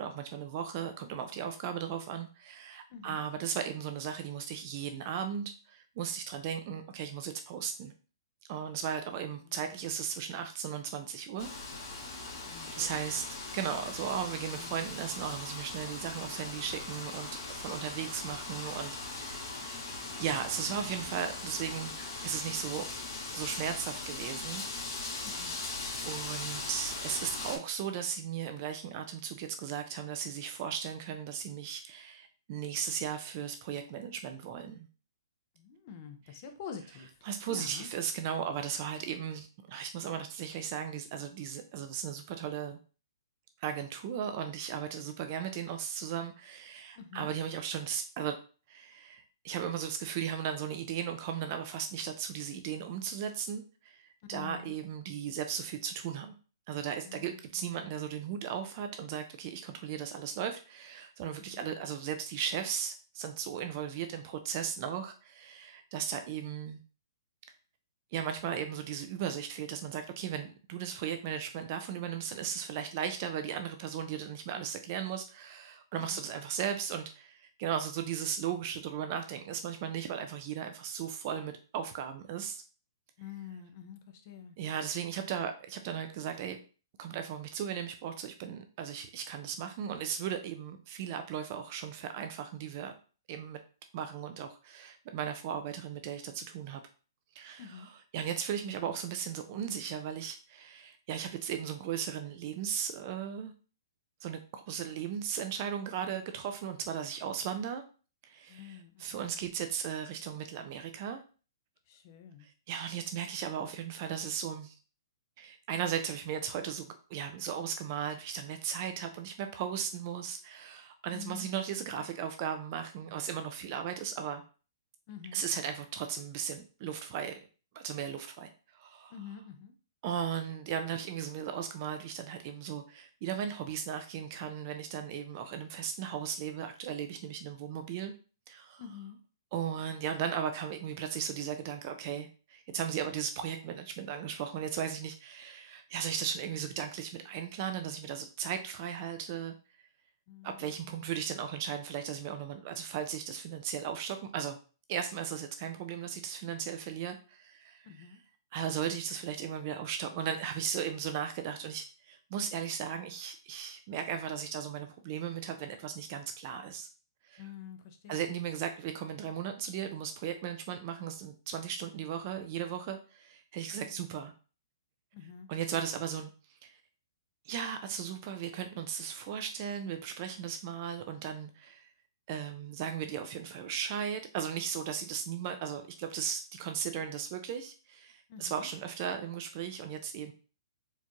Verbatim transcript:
auch manchmal 'ne Woche, kommt immer auf die Aufgabe drauf an. Mhm. Aber das war eben so 'ne Sache, die musste ich jeden Abend musste ich dran denken: „Okay, ich muss jetzt posten.“ Und es war halt auch eben zeitlich ist es zwischen achtzehn und zwanzig Uhr. Das heißt genau, so: „Oh, wir gehen mit Freunden essen. Oh, dann muss ich mir schnell die Sachen aufs Handy schicken und von unterwegs machen.“ Und ja, also, es war auf jeden Fall deswegen ist es nicht so so schmerzhaft gewesen. Und es ist auch so, dass sie mir im gleichen Atemzug jetzt gesagt haben, dass sie sich vorstellen können, dass sie mich nächstes Jahr fürs Projektmanagement wollen. Hm, das ist ja positiv. Was Ja. positiv ist, genau, aber das war halt eben ich muss aber noch tatsächlich sagen, dies also, diese also, das ist 'ne super tolle Agentur und ich arbeite super gern mit denen auch zusammen. Aber Mhm. die haben mich auch schon s also, ich habe immer so das Gefühl, die haben dann so 'ne Ideen und kommen dann aber fast nicht dazu, diese Ideen umzusetzen, da Mhm. eben die selbst so viel zu tun haben. Also, da ist da gibt gibt's niemanden, der so den Hut auf hat und sagt: „Okay, ich kontrolliere, dass alles läuft“, sondern wirklich alle also, selbst die Chefs sind so involviert im Prozess noch, dass da eben ja, manchmal eben so diese Übersicht fehlt, dass man sagt: „Okay, wenn du das Projektmanagement davon übernimmst, dann ist es vielleicht leichter, weil die andere Person dir dann nicht mehr alles erklären muss und dann machst du das einfach selbst.“ Und genau, also, so dieses logische drüber nachdenken ist manchmal nicht, weil einfach jeder einfach so voll mit Aufgaben ist. Mhm, mhm, verstehe. Ja, deswegen, ich habe da ich habe dann halt gesagt: „Ey, kommt einfach auf mich zu, wenn ihr mich braucht, so ich bin also, ich ich kann das machen.“ Und es würde eben viele Abläufe auch schon vereinfachen, die wir eben mitmachen und auch mit meiner Vorarbeiterin, mit der ich da zu tun habe. Mhm. Ja, und jetzt fühle ich mich aber auch so 'n bisschen so unsicher, weil ich ja, ich habe jetzt eben so 'n größeren Lebens äh, so 'ne große Lebensentscheidung grade getroffen, und zwar, dass ich auswandere. Mhm, Für mhm. uns geht's jetzt, äh, Richtung Mittelamerika. Schön. Ja, und jetzt merke ich aber auf jeden Fall, dass es so einerseits habe ich mir jetzt heute so g ja, so ausgemalt, wie ich dann mehr Zeit habe und nicht mehr posten muss. Und jetzt muss ich Mhm. noch diese Grafikaufgaben machen, was immer noch viel Arbeit ist, aber es Mhm. ist halt einfach trotzdem 'n bisschen Luft frei also, mehr Luft frei. Mhm, mhm. Und ja, dann habe ich irgendwie so mir so ausgemalt, wie ich dann halt eben so wieder meinen Hobbys nachgehen kann, wenn ich dann eben auch in 'nem festen Haus lebe. Aktuell lebe ich nämlich in 'nem Wohnmobil. Mhm. Und ja, und dann aber kam irgendwie plötzlich so dieser Gedanke: „Okay, jetzt haben sie aber dieses Projektmanagement angesprochen und jetzt weiß ich nicht, ja, soll ich das schon irgendwie so gedanklich mit einplanen, dass ich mir da so Zeit frei halte? Ab welchem Mhm. Punkt würde ich dann auch entscheiden, vielleicht, dass ich mir auch noch mal also, falls ich das finanziell aufstocken also, erst mal ist das jetzt kein Problem, dass ich das finanziell verliere. Mhm. Aber sollte ich das vielleicht irgendwann wieder aufstocken? Und dann habe ich so eben so nachgedacht und ich muss ehrlich sagen, ich ich merke einfach, dass ich da so meine Probleme mit habe, wenn etwas nicht ganz klar ist. Mhm, Also, verstehe. hätten die mir gesagt: „Wir kommen in drei Monaten zu dir, du musst Projektmanagement machen, das sind zwanzig Stunden die Woche, jede Woche“, hätte ich gesagt: „Super.“ Mhm. Und jetzt war das aber so 'n „Ja, also, super, wir könnten uns das vorstellen, wir besprechen das mal und dann, ähm, sagen wir dir auf jeden Fall Bescheid.“ Also, nicht so, dass sie das niemals also, ich glaube, das die considern das wirklich. Es war auch Mhm. schon öfter im Gespräch und jetzt eben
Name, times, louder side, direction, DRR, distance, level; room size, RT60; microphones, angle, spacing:
voice 1, 0.0-7.9 8.5-11.5 12.7-13.3 13.5-17.3 17.6-19.9 20.2-22.0 22.2-22.9 23.3-24.6 25.0-25.3 26.0-34.9 37.2-42.8 43.6-48.3 48.7-56.3 56.7-66.8 68.1-82.6 84.6-86.6 87.0-92.9 93.3-93.6 93.9-96.8 97.4-103.5 104.2-107.8 108.2-111.2 112.4-114.8 115.4-124.4 125.3-127.4 127.7-129.2 130.0-138.1 138.5-138.8 139.5-149.5 150.4-154.6 154.9-158.2 158.5-166.9 167.2-167.5 168.1-174.3 175.5-176.3 176.6-176.8 177.5-181.9 182.3-190.3, right 8 dB, 30° right, 7 dB, 0.3 m, -36 dB
voice 2, 2.9-3.2 9.4-9.7 12.5-13.3 14.0-14.2 14.5-14.8 25.2-25.6 35.6-37.1 37.5-37.9 47.0-47.3 54.3-54.8 57.0-57.8 61.4-61.7 76.0-76.2 83.2-84.6 97.6-97.9 108.5-109.3 111.9-112.5 121.1-121.6 125.1-125.4 129.1-129.7 138.8-139.2 150.3-151.1 157.8-158.2 167.4-168.3 173.7-174.0 175.1-175.5 188.3-188.7, left 8 dB, 30° left, 6 dB, 0.5 m, -47 dB
Wind, 11.4-27.6, left 3 dB, 50° left, 2.0 m, -40 dB
4.3 x 2.4 x 2.9 m, 0.36 s
hypercardioid pair, 170°, 2 cm